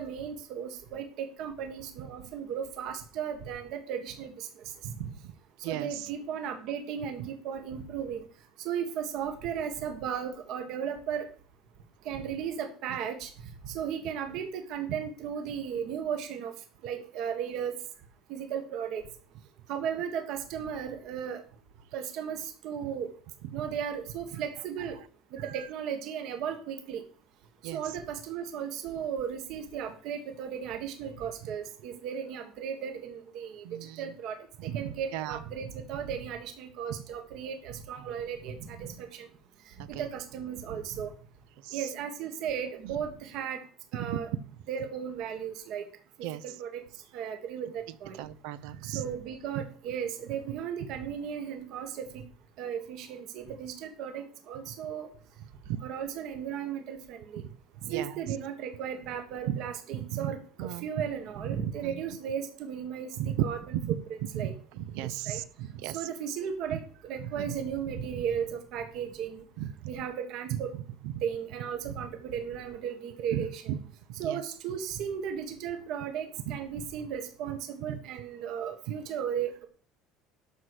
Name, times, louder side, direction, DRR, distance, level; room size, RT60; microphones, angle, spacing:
voice 1, 0.0-5.1 5.7-8.2 8.6-11.3 12.0-13.3 13.6-16.5 16.8-17.8 18.3-19.0 19.7-21.4 21.9-23.1 23.5-25.0 25.3-27.0 27.6-33.6 34.0-39.3 39.7-41.1 41.7-43.6 43.9-44.3 44.7-45.8 46.3-46.8 47.1-48.2 48.8-52.2 52.6-55.1 55.8-57.4 57.9-63.8 64.4-64.5 65.0-65.4 65.8-69.4 69.9-70.7 71.2-73.7 74.2-79.7, right 8 dB, 50° right, 6 dB, 1.7 m, -35 dB
voice 2, 5.6-6.1 7.2-7.3 12.9-13.0 14.9-15.0 22.8-22.9 24.3-24.4 25.4-25.7 27.6-27.8 33.6-34.1 34.7-35.4 36.9-37.0 39.8-40.0 41.6-41.9 42.8-42.9 44.0-44.2 46.2-46.4 48.2-49.0 55.7-55.8 57.4-57.5 57.8-58.4 59.5-59.6 60.1-60.3 60.6-60.9 61.6-62.0 63.2-63.5 63.7-64.0 64.3-66.0 67.2-67.6 68.1-68.2 69.6-69.9 70.5-70.6 71.0-71.2 73.3-73.8 74.2-74.4 76.5-76.6 77.9-78.0, right 12 dB, 70° right, 17 dB, 0.8 m, -35 dB
12.0 x 4.7 x 8.1 m, 0.41 s
cardioid pair, 180°, 0 cm